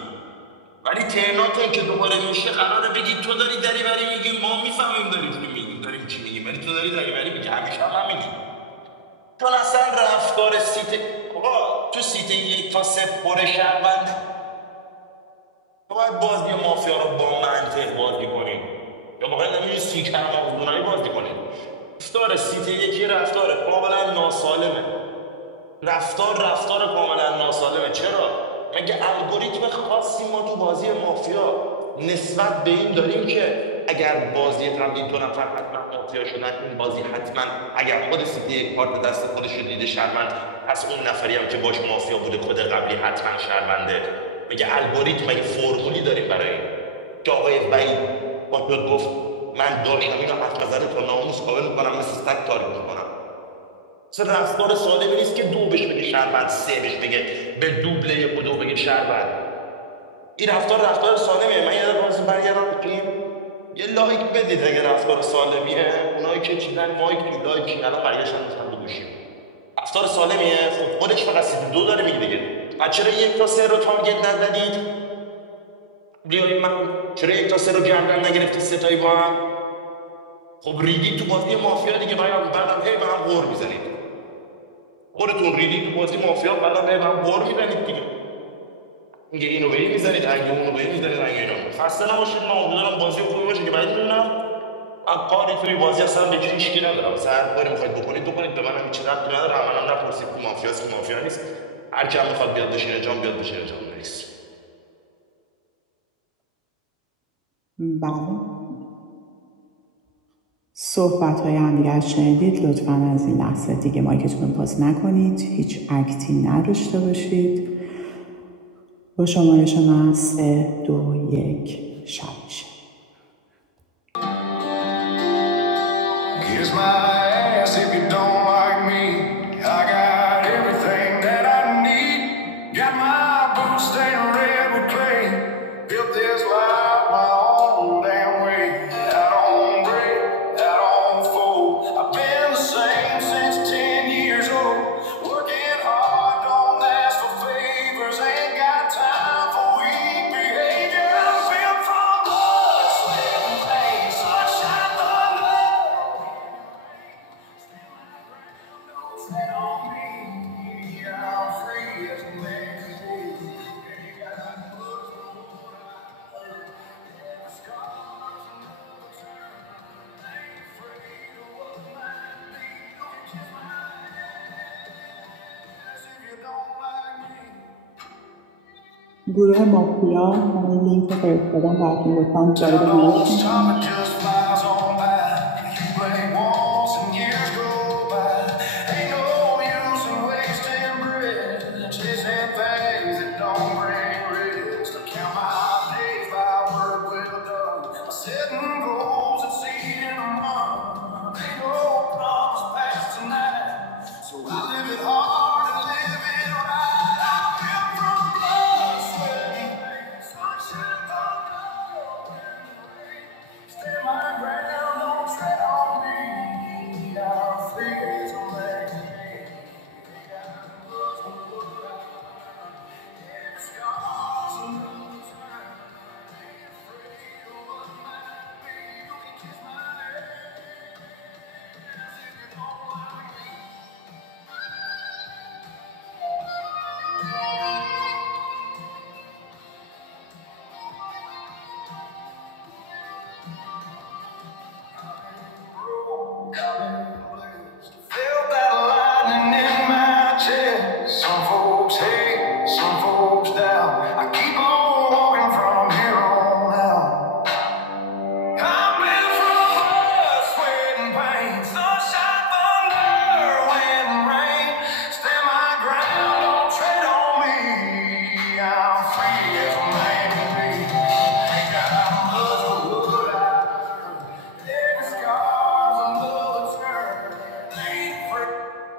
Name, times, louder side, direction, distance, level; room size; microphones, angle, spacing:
voice 1, 0.8-8.3 9.4-11.0 11.3-14.1 15.9-18.6 19.2-21.7 22.0-24.8 25.8-28.3 28.7-31.5 31.9-33.6 33.9-44.0 44.5-46.6 47.2-48.0 48.5-49.1 49.5-53.1 54.1-59.3 60.4-63.1 63.7-69.1 69.8-72.4 72.8-74.8 76.2-79.4 80.6-83.8 85.1-88.0 89.3-94.3 95.0-101.4 101.9-104.3, right 5 dB, 90° right, 1.1 m, -21 dB
voice 2, 107.8-108.4 110.8-118.2 119.2-121.8 122.1-122.7 179.3-183.9, right 3 dB, 10° right, 0.5 m, -19 dB
voice 3, 124.1-157.1 157.4-164.4 164.8-165.0 165.6-166.0 166.8-177.6 178.0-178.1 179.5-179.6 180.3-180.5 181.1-181.3 181.7-181.8 182.6-247.7 248.1-278.5, left 3 dB, 35° left, 1.1 m, -22 dB
9.9 x 4.6 x 7.6 m
supercardioid pair, 150°, 4 cm